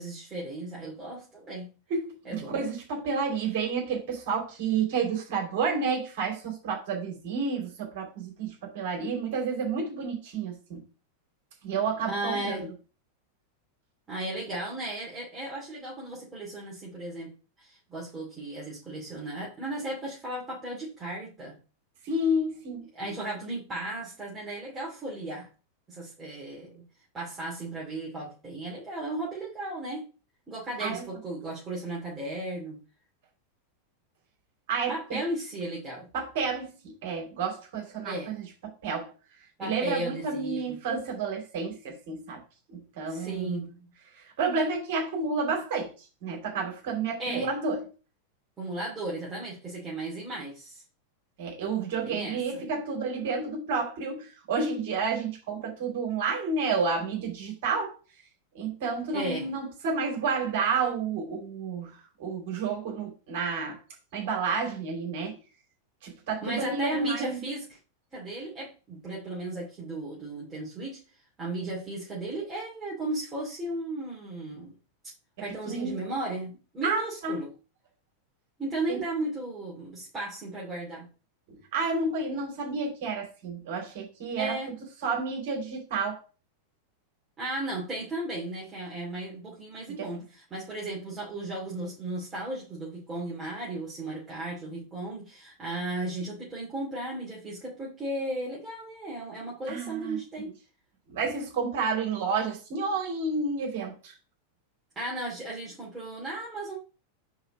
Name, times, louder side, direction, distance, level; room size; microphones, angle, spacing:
voice 1, 0.0-1.7 2.2-2.7 12.1-12.6 14.1-17.3 17.6-21.6 22.9-25.5 25.9-26.8 27.1-30.1 30.5-32.8 34.9-36.1 38.0-38.3 39.6-40.8 43.1-43.8 47.2-47.5 48.6-50.8 52.1-52.6 59.1-59.5 66.4-67.8 68.1-71.0 71.4-74.7 75.4-77.5 78.6-81.1 84.4-84.7 87.4-100.5 105.0-106.8, right 2 dB, 20° right, 2.5 m, -35 dB
voice 2, 1.9-10.8 11.6-12.7 22.0-22.8 30.8-31.0 34.7-35.2 36.1-39.1 39.6-42.4 42.7-43.7 44.1-45.9 46.2-47.8 51.4-57.9 58.5-63.8 64.1-65.4 66.0-67.4 75.6-76.0 76.8-77.5 78.9-79.0 81.5-84.7 85.0-86.2 90.0-90.1 99.7-100.5 101.1-104.1, right 4 dB, 50° right, 2.8 m, -30 dB
4.9 x 4.7 x 5.0 m
figure-of-eight pair, 90°, 0 cm